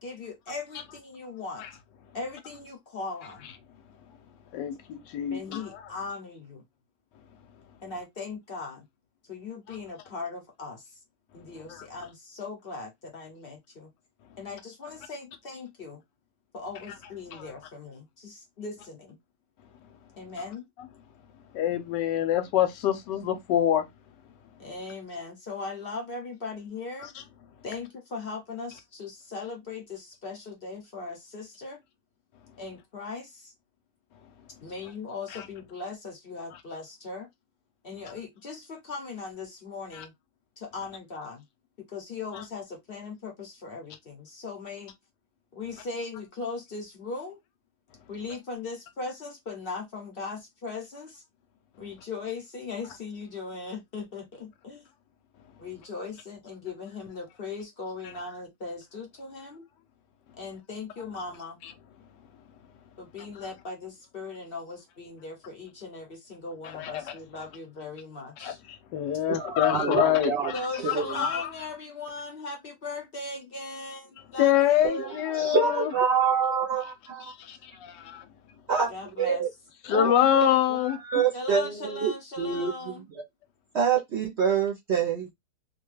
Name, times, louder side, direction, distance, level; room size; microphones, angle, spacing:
voice 1, 0.0-1.6 2.1-3.5 5.3-6.6 7.8-8.9 9.2-11.0 11.3-13.9 14.4-16.0 16.5-19.2 20.2-20.7 24.6-27.2 27.6-31.8 32.6-33.5 34.6-37.3 37.8-40.1 40.6-41.4 41.9-44.9 45.5-47.4 48.1-51.2 51.8-54.9 55.6-59.6 60.3-61.6 63.0-68.6 70.5-75.2 78.9-79.4 81.3-83.1, left 3 dB, 50° left, 0.7 m, -39 dB
voice 2, 4.5-5.6 9.7-9.8 11.7-11.9 17.3-17.5 21.5-23.9 27.0-27.1 35.3-35.4 39.9-40.0 42.3-42.4 61.6-61.7 66.6-67.1 68.4-71.5 74.4-75.9 78.1-78.2 79.8-81.0, left 11 dB, 85° left, 1.2 m, -26 dB
voice 3, 69.4-70.5 70.8-71.2 75.1-77.2 78.7-78.9 79.2-79.5 79.9-82.1 82.4-83.2 83.7-85.3, right 6 dB, 55° right, 0.7 m, -27 dB
2.8 x 2.2 x 3.1 m
omnidirectional pair, 1.9 m